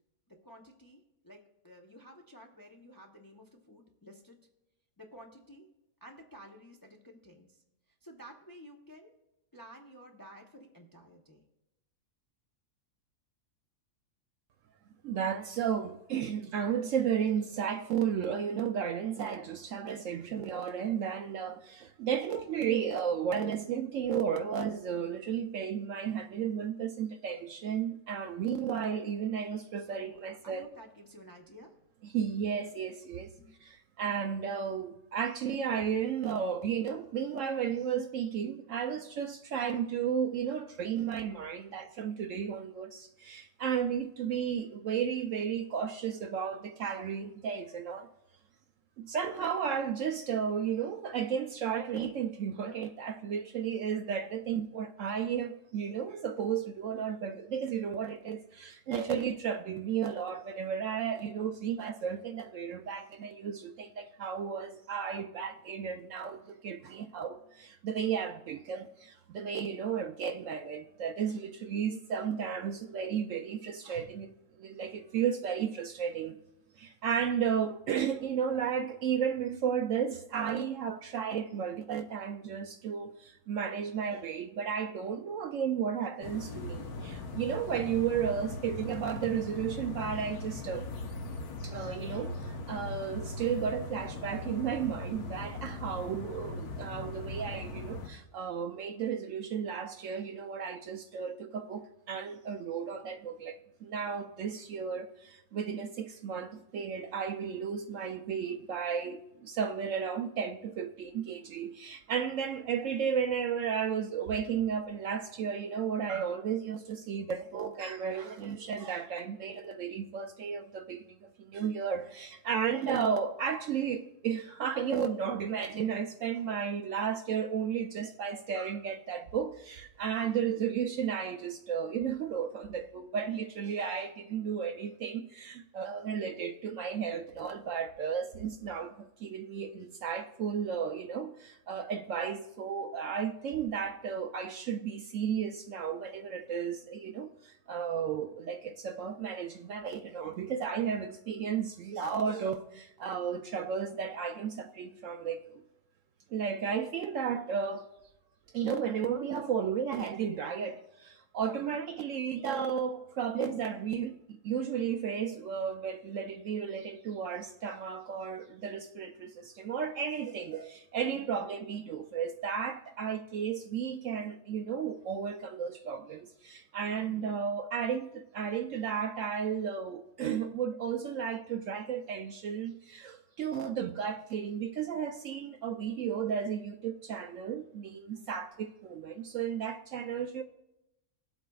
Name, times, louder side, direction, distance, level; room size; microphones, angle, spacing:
voice 1, 0.3-4.4 5.0-5.7 6.0-7.6 8.0-9.2 9.5-11.4 29.8-31.8 33.4-33.7 53.6-53.8 77.0-77.5 122.9-123.2 130.2-130.6 161.4-161.8 171.1-171.6 176.9-177.3 188.1-188.4, equal, 20° left, 0.5 m, -53 dB
voice 2, 15.0-30.7 32.0-33.3 33.6-48.1 49.0-76.4 76.8-90.8 91.6-155.6 156.3-157.9 158.5-190.4, right 7 dB, 70° right, 0.8 m, -33 dB
sound 1, 86.2-98.1, left 2 dB, 80° left, 1.5 m, -40 dB
20.0 x 8.0 x 2.3 m
omnidirectional pair, 1.6 m